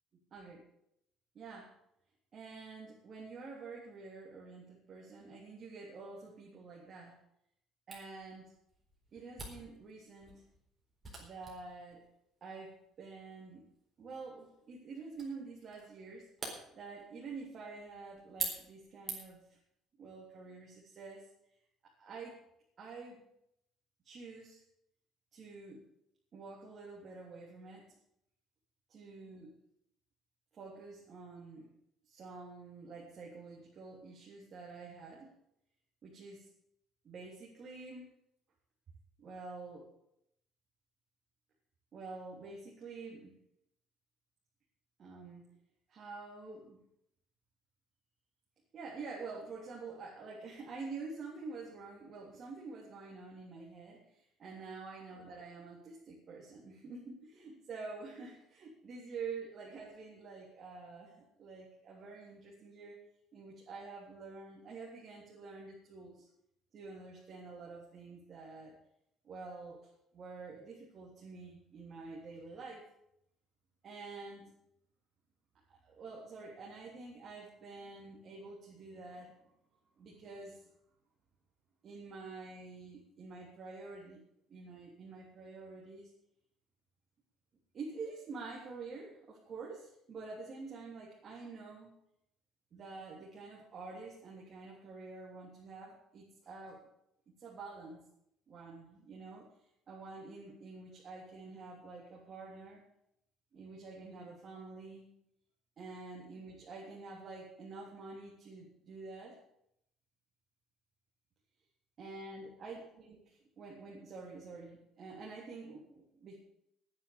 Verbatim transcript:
Okay. Yeah. And when you are a very career oriented person, I think you get also people like that. And it has been recent that I've been, well, it, it has been in these last years that even if I have like this kind of, well, career success, I, I choose to walk a little bit away from it to focus on some like psychological issues that I had, which is basically, well, well, basically um, how, yeah, yeah. Well, for example, I, like I knew something was wrong. Well, something was going on in my head, and now I know that I am an autistic person. So this year, like, has been like uh, like a very interesting year in which I have learned. I have begun to learn the tools to understand a lot of things that, well, were difficult to me in my daily life. And well, sorry, and I think I've been able to do that because in my in my priority in my in my priorities, it, it is my career, of course, but at the same time, like I know that the kind of artist and the kind of career I want to have, it's a it's a balanced one, you know, a one in in which I can have like a partner, in which I can have a family, and in which I can have like enough money to do that. And I think when when sorry sorry, and, and I think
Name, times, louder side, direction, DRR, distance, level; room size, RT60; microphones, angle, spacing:
voice 1, 1.3-1.7 2.3-7.1 7.9-8.5 9.1-10.4 11.2-12.0 12.4-13.7 14.0-16.3 16.7-19.6 20.0-21.3 21.8-22.4 22.8-23.2 24.0-24.6 25.3-25.8 26.3-28.0 28.9-29.5 30.5-31.7 32.1-35.3 36.0-36.5 37.0-38.1 39.2-39.9 41.9-43.4 45.0-45.4 45.9-46.8 48.7-63.0 63.3-66.3 66.7-68.7 69.2-69.9 70.1-72.8 73.8-74.5 75.7-79.4 80.0-80.6 81.8-84.2 84.5-86.1 87.7-92.0 92.7-96.9 97.4-98.0 98.5-99.5 99.9-102.8 103.5-105.1 105.8-109.4 112.0-116.4, right 4 dB, 35° right, -4 dB, 3.4 m, -48 dB
Camera, 7.9-19.5, right 3 dB, 20° right, 4.1 m, -47 dB
10.0 x 9.6 x 8.8 m, 0.75 s
cardioid pair, 155°, 0 cm